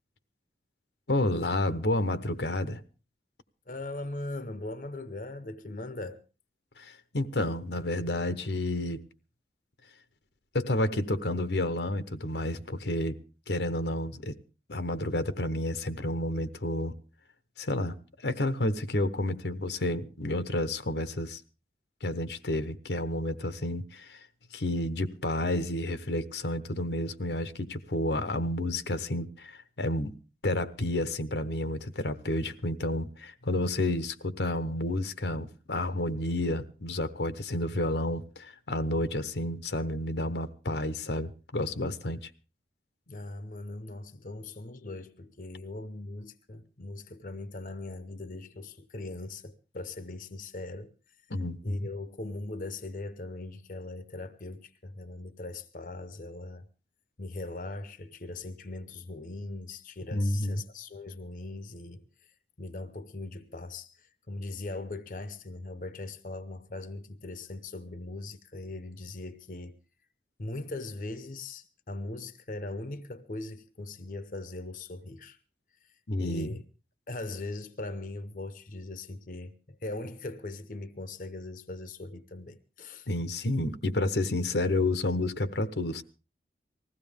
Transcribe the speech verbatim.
Olá, boa madrugada. Fala, mano, boa madrugada, que manda? Então, na verdade, eu estava aqui tocando violão e tudo mais, porque, querendo ou não, eh, a madrugada para mim é sempre um momento, sei lá, é aquela coisa que eu comentei com você em outras conversas que a gente teve, que é um momento assim, que de paz e reflexão e tudo mesmo. E eu acho que, tipo, a, a música, assim, é um- terapia, assim, para mim é muito terapêutico. Então, quando você escuta a música, a harmonia dos acordes, assim, do violão à noite, assim, sabe, me dá uma paz, sabe? Gosto bastante. Ah, mano, nossa, então somos dois, porque eu amo música. Música pra mim tá na minha vida desde que eu sou criança, pra ser bem sincero. E Uhum. eu comungo dessa ideia também de que ela é terapêutica, ela me traz paz, ela me relaxa, tira sentimentos ruins, tira Uhum. sensações ruins e me dá um pouquinho de paz. Como dizia Albert Einstein, né? Albert Einstein falava uma frase muito interessante sobre música, e ele dizia que muitas vezes a música era a única coisa que conseguia fazê-lo sorrir. E E às vezes, para mim, eu vou te dizer assim que é a única coisa que me consegue às vezes fazer sorrir também. sim, sim. E para ser sincero, eu uso a música para tudo.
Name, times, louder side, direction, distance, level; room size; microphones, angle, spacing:
voice 1, 1.1-2.8 6.8-9.0 10.5-13.2 13.5-14.3 14.7-16.9 17.6-18.0 18.2-21.4 22.0-24.2 24.5-30.1 30.4-42.3 51.3-51.9 60.1-60.6 76.1-76.6 83.1-86.0, left 1 dB, 80° left, 1.0 m, -30 dB
voice 2, 3.7-6.2 43.1-50.9 51.6-56.6 57.2-62.1 62.6-69.8 70.4-75.4 76.2-76.6 77.1-83.1, left 2 dB, 50° left, 0.8 m, -40 dB
20.0 x 15.5 x 3.5 m
head